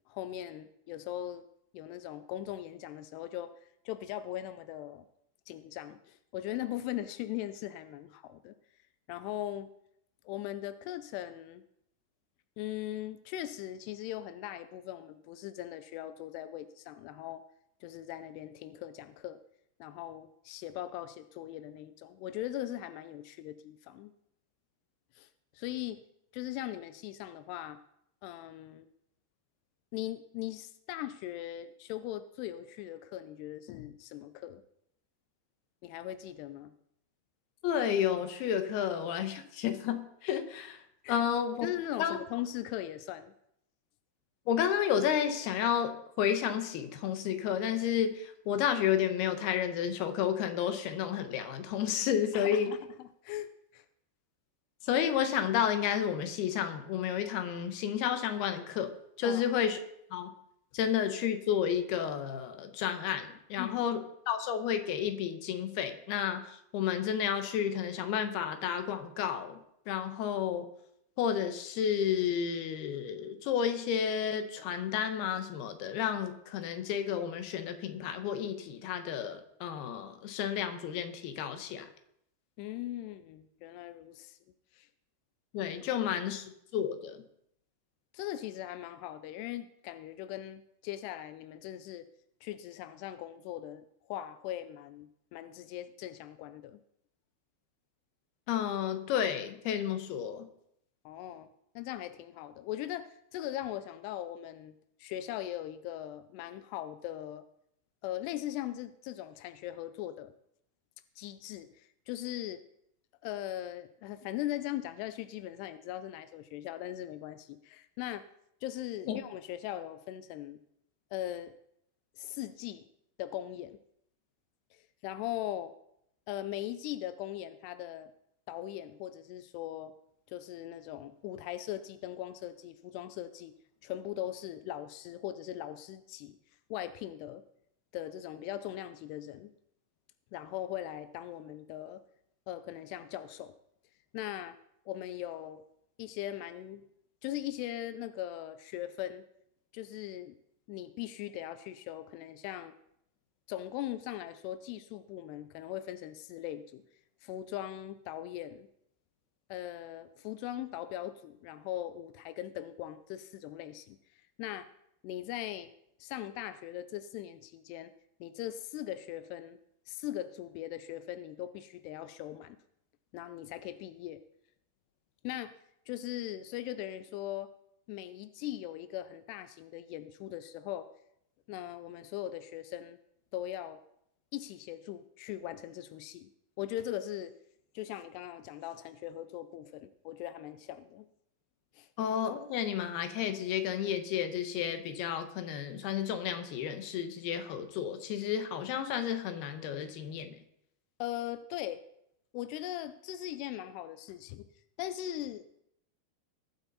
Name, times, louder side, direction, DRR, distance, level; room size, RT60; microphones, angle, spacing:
voice 1, 0.1-1.4 1.7-5.1 5.5-8.5 9.1-9.7 10.3-11.6 12.6-17.4 17.8-19.4 19.8-24.1 25.2-25.3 25.5-26.0 26.3-27.8 28.2-28.9 29.9-34.6 35.8-36.7 41.0-41.2 41.6-43.3 52.3-53.9 59.2-59.5 63.6-63.8 82.6-84.4 84.7-84.9 85.9-86.1 88.1-92.1 92.4-96.8 101.1-101.5 101.8-104.8 105.0-107.5 108.0-110.3 111.2-112.6 113.2-118.3 118.6-120.6 121.1-121.5 122.2-122.9 123.2-123.8 124.7-125.7 126.3-128.1 128.5-129.9 130.3-133.5 133.8-136.4 136.7-137.4 137.9-139.5 140.3-142.0 142.5-143.5 144.1-144.6 144.9-145.6 146.0-146.9 147.2-149.2 149.7-150.4 150.7-152.7 153.5-156.8 157.2-158.7 159.5-164.0 164.4-164.7 165.0-165.7 166.0-167.9 168.2-169.6 169.9-172.6 173.1-174.2 175.2-175.6 175.9-177.5 177.9-180.9 181.5-183.0 183.3-183.8 184.3-186.3 186.6-187.3 187.8-191.1 191.8-191.9 201.0-201.8 202.3-204.5 204.8-205.6, left 13 dB, 90° left, 12 dB, 2.3 m, -40 dB
voice 2, 37.6-41.7 42.0-42.2 44.5-52.7 54.8-58.9 59.2-59.8 60.1-60.3 60.7-69.6 69.9-70.7 71.2-81.9 85.5-87.2 98.5-100.5 119.1-119.2 192.0-200.4, left 9 dB, 70° left, 8 dB, 2.7 m, -31 dB
20.5 x 8.1 x 4.1 m, 0.76 s
omnidirectional pair, 5.5 m